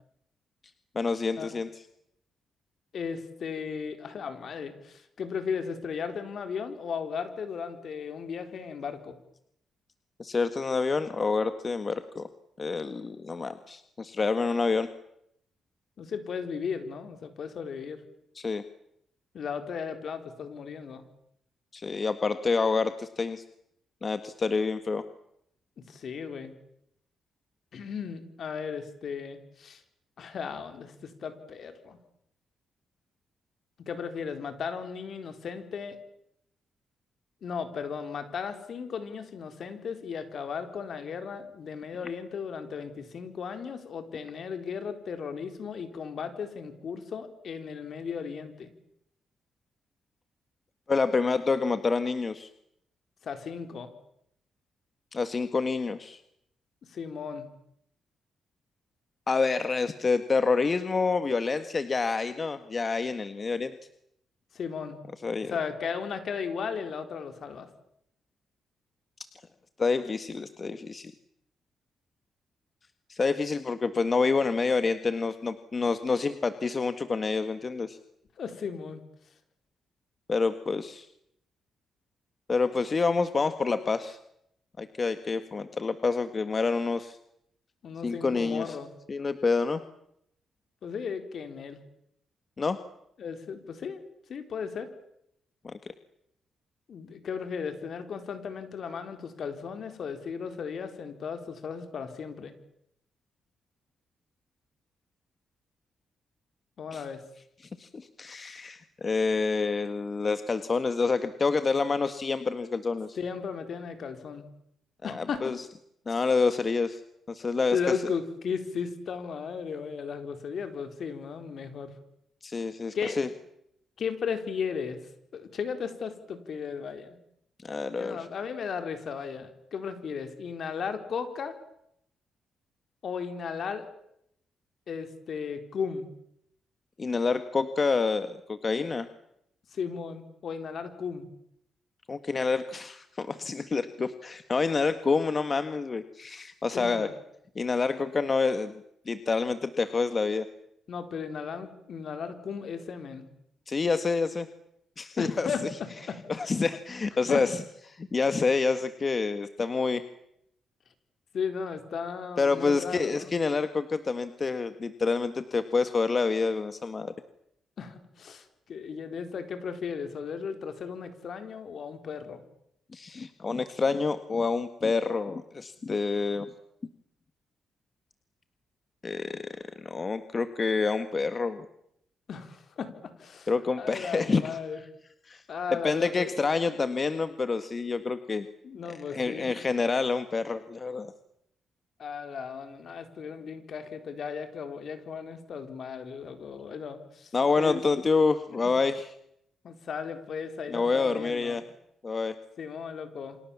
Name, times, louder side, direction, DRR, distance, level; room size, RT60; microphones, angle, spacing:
voice 1, 1.0-1.7 10.2-12.3 12.6-14.9 18.4-18.6 21.7-23.4 24.0-25.0 50.9-52.5 55.1-56.2 59.3-63.8 65.2-65.5 69.8-71.1 73.1-78.0 80.3-81.1 82.5-84.2 84.8-87.2 88.0-88.8 89.1-89.8 92.6-92.8 95.6-95.8 106.9-107.0 107.8-113.2 115.0-115.6 116.1-117.0 117.3-117.8 122.4-123.3 127.6-128.3 137.0-139.1 142.1-147.1 147.6-148.7 149.1-150.5 153.7-154.5 155.0-155.5 156.3-157.6 157.9-160.0 162.4-167.1 172.9-176.5 179.0-179.4 179.8-181.7 183.5-184.6 185.3-185.4 185.7-188.5 188.9-191.1 197.3-199.1 200.7-201.6 202.0-202.4, left 4 dB, 40° left, 10 dB, 1.7 m, -28 dB
voice 2, 2.9-9.1 16.0-18.0 19.3-21.1 25.9-26.5 27.7-29.8 30.2-32.0 33.8-36.0 37.4-48.7 53.2-53.9 56.8-57.5 64.5-65.0 65.5-67.7 78.4-79.0 87.8-88.9 90.8-91.8 93.2-94.0 94.3-94.9 96.9-102.5 106.8-107.2 113.2-114.5 115.0-115.5 117.7-121.9 122.9-123.3 124.0-125.0 125.3-127.2 128.0-131.6 133.0-133.9 134.9-136.1 139.7-141.3 146.7-147.2 150.9-153.3 155.2-156.2 157.3-157.5 161.3-163.3 167.8-172.5 182.3-183.5 183.8-184.8 185.5-186.3 188.6-189.6 192.0-197.8 198.6-198.8 199.6-201.7 202.6-203.4, left 6 dB, 65° left, 8 dB, 4.2 m, -35 dB
28.5 x 26.5 x 7.3 m, 0.76 s
cardioid pair, 70°, 0 cm